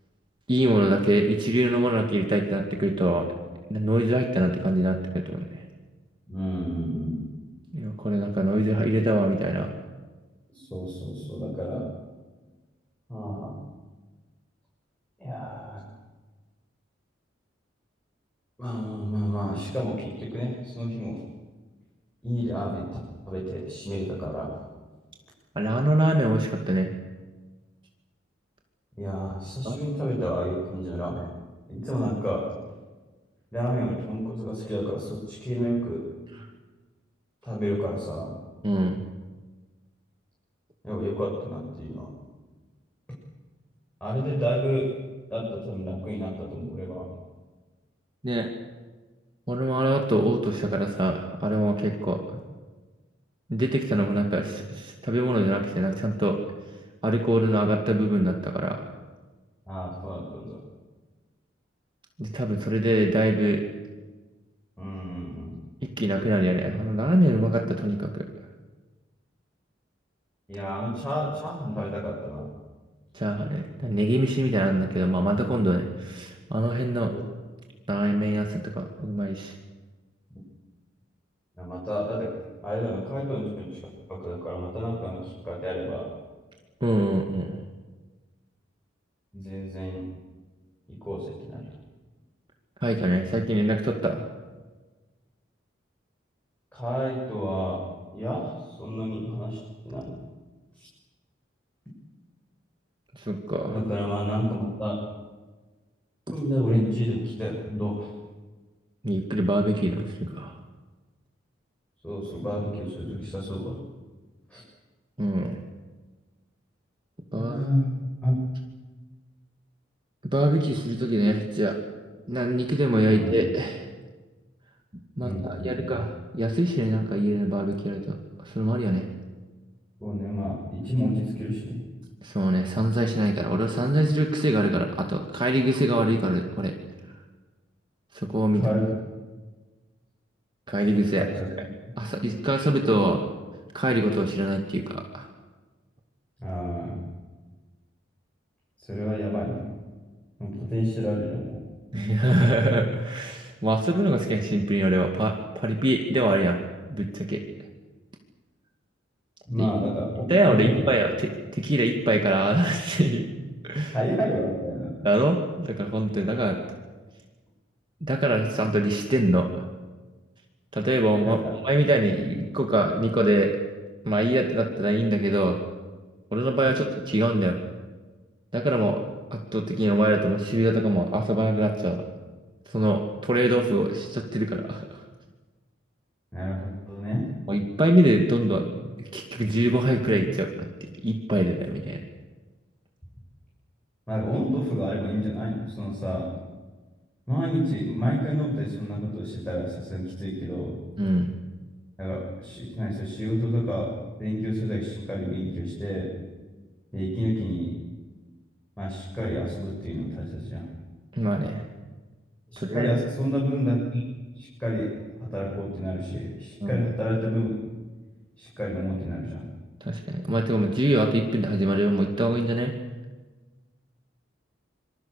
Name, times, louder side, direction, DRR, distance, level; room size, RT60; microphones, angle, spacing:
voice 1, 0.5-3.3 3.7-5.0 5.3-5.6 7.7-9.7 25.6-26.9 29.6-29.8 38.6-39.0 48.2-48.5 49.5-52.2 53.5-56.4 57.0-58.8 62.2-63.6 66.0-68.2 73.1-77.1 77.9-79.5 86.8-87.6 92.8-94.2 103.1-103.7 109.0-110.6 115.2-115.6 117.3-117.6 120.2-121.8 122.3-123.8 125.2-129.1 132.2-136.7 138.1-138.8 140.7-141.2 142.0-143.2 143.7-145.2 151.9-156.6 156.9-157.4 159.6-159.7 160.3-163.3 163.7-163.9 165.0-166.6 168.0-169.5 170.7-173.6 174.0-175.6 176.3-177.5 178.5-179.0 179.3-182.0 182.7-184.9 187.5-190.7 191.0-192.0 201.0-201.3 211.1-211.6 212.6-212.9 216.6-216.8 219.8-222.7, right 1 dB, 25° right, 3 dB, 2.3 m, -24 dB
voice 2, 6.3-7.3 10.5-12.0 13.1-13.6 15.2-15.9 18.6-21.2 22.2-22.9 23.3-24.6 29.0-31.3 31.7-32.5 33.5-36.0 37.4-38.3 40.8-42.1 44.0-44.9 45.3-47.1 59.7-60.6 64.8-65.6 70.5-72.5 77.1-77.2 81.6-82.3 82.6-83.8 84.1-86.1 89.3-90.1 90.9-91.6 96.7-97.9 98.1-100.2 103.7-105.0 106.3-108.1 112.0-113.8 114.5-114.6 117.3-118.0 118.2-118.4 123.0-123.3 125.2-125.9 130.0-131.8 138.5-138.9 141.1-141.5 146.4-147.0 148.8-149.7 150.4-151.6 159.4-160.9 163.9-164.9 171.2-171.3 176.6-176.7 186.3-187.3 194.1-196.3 197.3-200.8 202.0-206.1 206.9-207.7 208.8-210.7 212.5-214.0 214.3-217.6 218.4-219.5, equal, 5° left, -4 dB, 6.9 m, -29 dB
27.0 x 25.5 x 6.8 m, 1.3 s
head